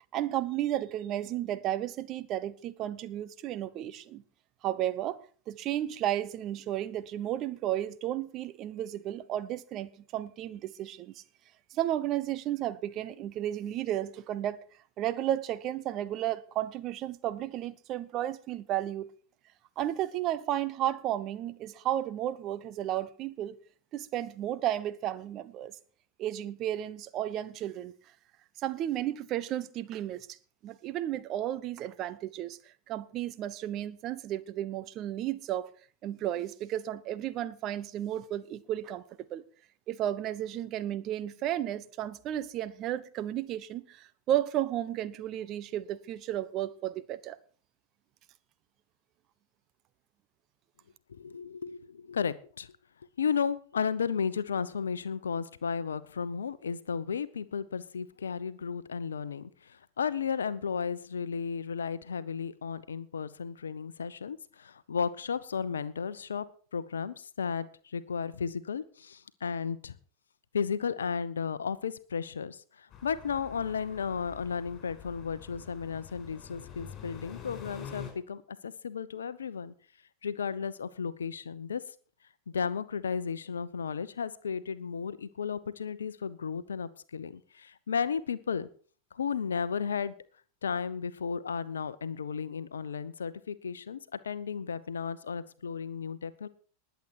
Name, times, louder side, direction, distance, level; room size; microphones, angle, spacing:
voice 1, 0.1-4.2 4.6-5.2 5.5-11.2 11.7-14.6 15.0-19.1 19.8-23.6 23.9-25.8 26.2-27.9 28.6-30.3 30.6-32.6 32.9-35.7 36.0-39.4 39.9-47.4, right 12 dB, 35° right, 0.9 m, -33 dB
voice 2, 51.1-52.7 53.2-66.5 66.7-69.9 70.5-79.7 80.2-81.8 82.5-88.7 89.1-90.1 90.6-96.5, left 6 dB, 70° left, 0.9 m, -34 dB
sound 1, 72.9-78.1, left 8 dB, 30° left, 5.3 m, -46 dB
20.0 x 8.1 x 4.7 m
figure-of-eight pair, 90°, 0 cm